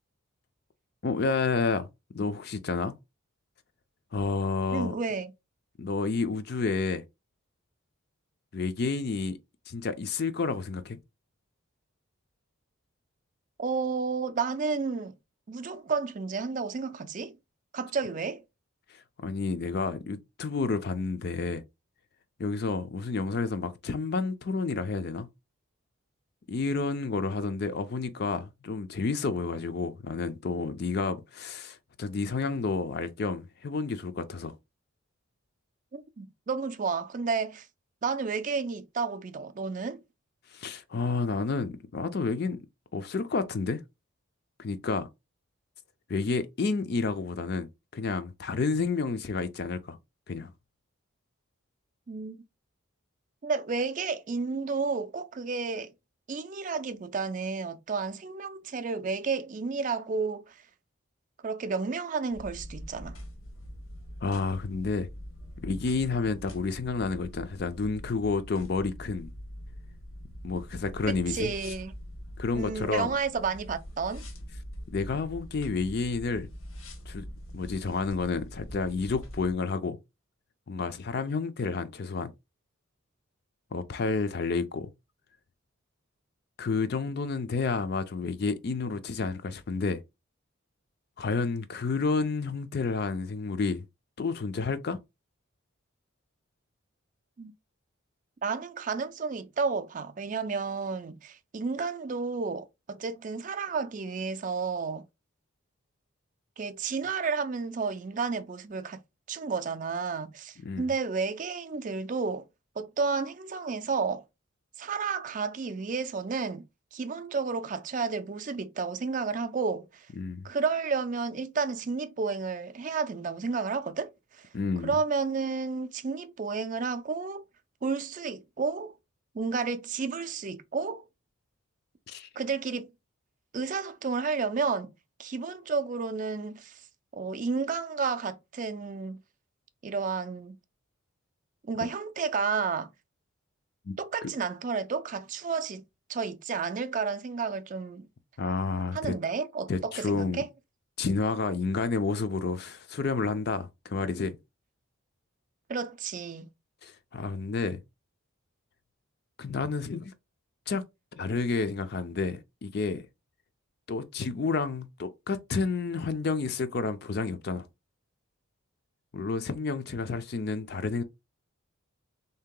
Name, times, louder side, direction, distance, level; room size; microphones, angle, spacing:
voice 1, 1.0-1.9 2.1-3.0 4.1-4.9 5.8-7.0 8.5-9.4 9.7-11.0 18.9-21.6 22.4-25.3 26.5-34.5 40.5-42.6 42.9-43.8 44.6-45.1 46.1-47.7 47.9-50.0 50.3-50.5 64.2-65.1 65.6-69.3 70.4-71.5 72.4-73.1 74.9-76.5 77.1-77.2 77.5-80.0 80.7-82.3 83.7-84.9 86.6-90.0 91.2-93.8 94.2-95.0 110.6-110.9 120.2-120.5 124.5-124.9 132.1-132.3 143.9-144.0 148.4-149.1 149.7-150.4 151.0-154.4 156.8-157.8 159.4-160.1 160.7-160.8 161.1-163.0 163.9-167.7 169.1-171.0, left 4 dB, 50° left, 0.4 m, -30 dB
voice 2, 4.7-5.3 13.6-15.1 15.5-17.3 17.7-18.4 35.9-37.7 38.0-40.0 52.1-52.4 53.4-55.9 56.3-60.6 61.4-63.2 71.1-71.9 72.5-74.3 97.4-97.5 98.4-105.0 106.6-109.0 109.3-112.4 112.8-114.2 114.8-116.6 116.9-120.1 120.4-124.1 124.4-124.5 124.8-127.4 127.8-128.9 129.3-131.0 132.4-132.9 133.5-134.9 135.2-136.8 137.1-139.2 139.8-140.6 141.7-142.9 144.0-145.8 146.1-148.0 148.9-150.5 155.7-156.5, right 4 dB, 35° right, 0.4 m, -31 dB
sound 1, 62.3-79.5, equal, 75° left, 0.9 m, -43 dB
3.6 x 2.8 x 3.6 m
head